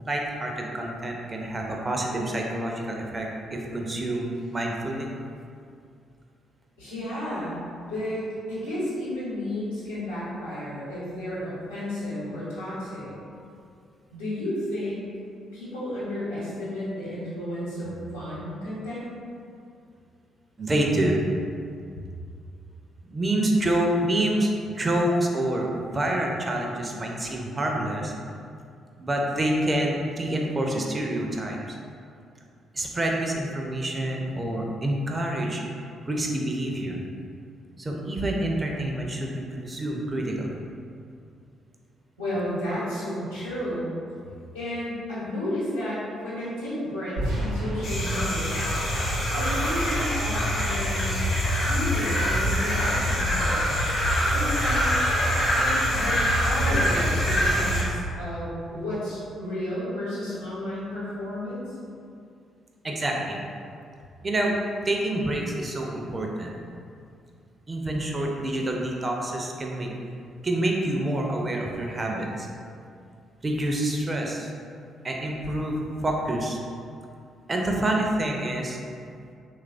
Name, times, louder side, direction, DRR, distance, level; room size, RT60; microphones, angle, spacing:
voice 1, 0.0-5.1 20.6-21.2 23.1-28.1 29.0-31.6 32.7-35.6 36.1-37.0 37.8-40.5 62.8-63.4 64.2-64.6 64.9-66.5 67.7-69.9 70.4-72.5 73.4-74.5 75.0-76.6 77.5-78.8, right 1 dB, 30° right, 0 dB, 0.4 m, -27 dB
voice 2, 6.8-13.1 14.1-15.1 15.5-19.1 42.2-44.0 44.5-48.7 49.3-53.6 54.3-54.9 55.6-61.8, left 1 dB, 85° left, -12 dB, 0.9 m, -32 dB
sound 1, 47.2-50.1, right 1 dB, 85° right, 0.8 m, -33 dB
sound 2, 47.8-57.8, equal, 55° left, 0.7 m, -24 dB
3.0 x 2.4 x 2.4 m, 2.3 s
figure-of-eight pair, 40°, 0 cm